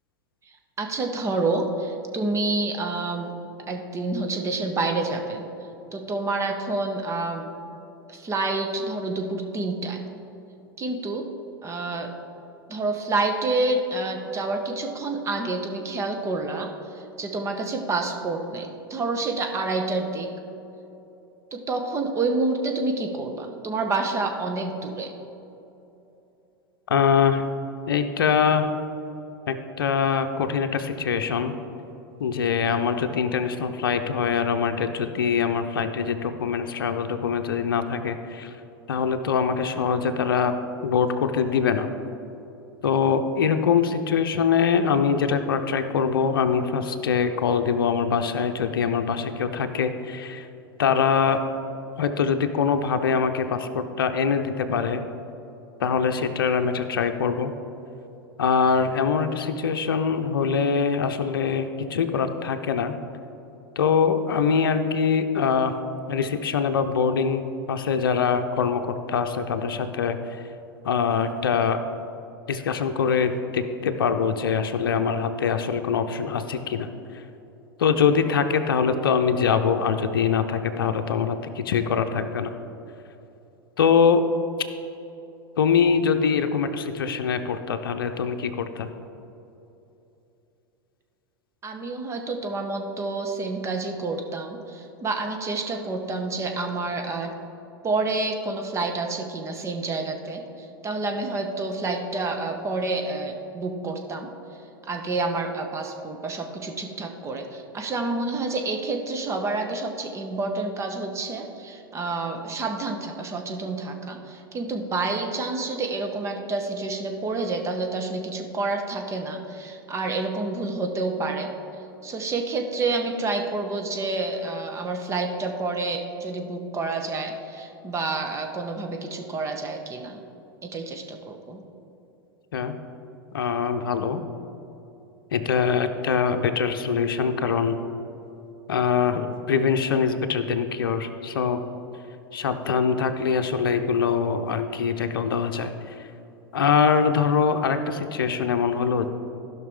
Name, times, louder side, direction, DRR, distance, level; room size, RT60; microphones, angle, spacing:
voice 1, 0.5-3.3 3.7-5.4 5.9-7.5 8.1-10.0 10.8-11.3 11.6-12.1 12.7-20.3 21.5-25.1 91.6-97.3 97.8-104.3 104.8-121.5 122.0-130.2 130.6-131.6, right 3 dB, 25° right, 4 dB, 1.2 m, -28 dB
voice 2, 26.9-27.4 27.9-28.7 29.5-31.5 32.2-38.5 38.9-40.6 40.8-41.9 42.8-50.5 50.8-51.4 52.0-55.0 55.8-57.5 58.4-63.0 63.8-65.7 66.1-67.4 67.7-68.8 69.1-70.2 70.8-71.8 72.5-76.9 77.8-82.5 83.8-84.2 85.6-88.9 132.5-132.8 133.3-134.2 135.3-137.8 138.7-141.6 142.3-145.7 146.5-149.1, left 6 dB, 70° left, 7 dB, 0.6 m, -23 dB
15.0 x 5.8 x 3.7 m, 2.9 s
figure-of-eight pair, 90°, 12 cm